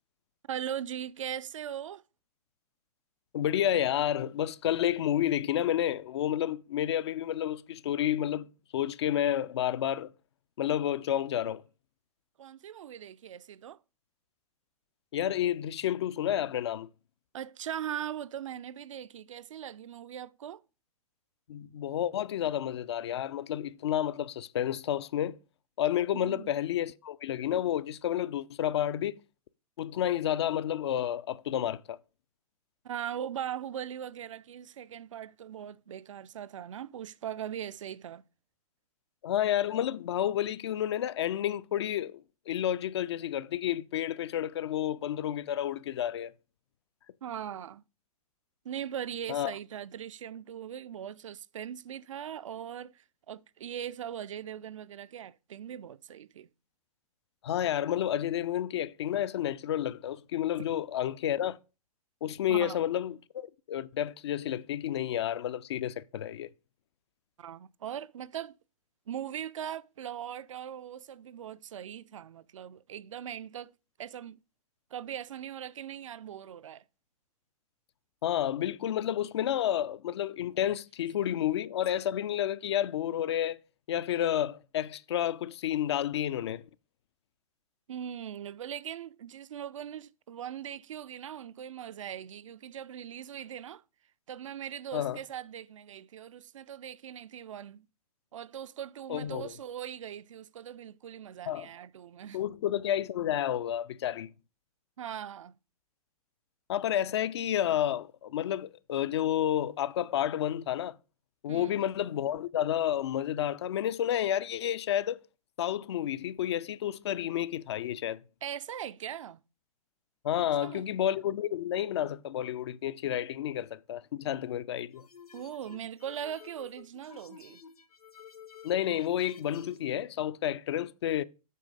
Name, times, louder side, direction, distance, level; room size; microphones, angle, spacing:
voice 1, 0.5-2.0 12.4-13.8 17.3-20.6 26.1-26.5 32.8-38.2 47.2-47.8 48.6-56.5 62.5-62.8 67.4-68.6 69.1-73.7 74.0-74.4 74.9-76.8 87.9-93.8 94.3-97.9 98.3-102.4 105.0-105.6 111.4-111.8 118.4-119.4 120.6-120.8 125.3-127.6, right 10 dB, 55° right, 0.4 m, -40 dB
voice 2, 3.3-10.1 10.6-11.6 15.1-16.9 21.5-25.4 25.8-29.2 29.8-32.0 39.2-46.3 49.3-49.5 57.4-61.6 62.2-66.5 78.2-83.6 83.9-86.7 94.9-95.2 99.1-99.5 101.5-101.7 102.3-104.3 106.7-111.0 111.4-115.2 115.6-118.2 120.2-125.0 128.6-131.2, left 11 dB, 45° left, 0.4 m, -30 dB
sound 1, 124.9-129.8, left 7 dB, 70° left, 1.1 m, -52 dB
8.3 x 5.0 x 5.2 m
figure-of-eight pair, 110°, 20 cm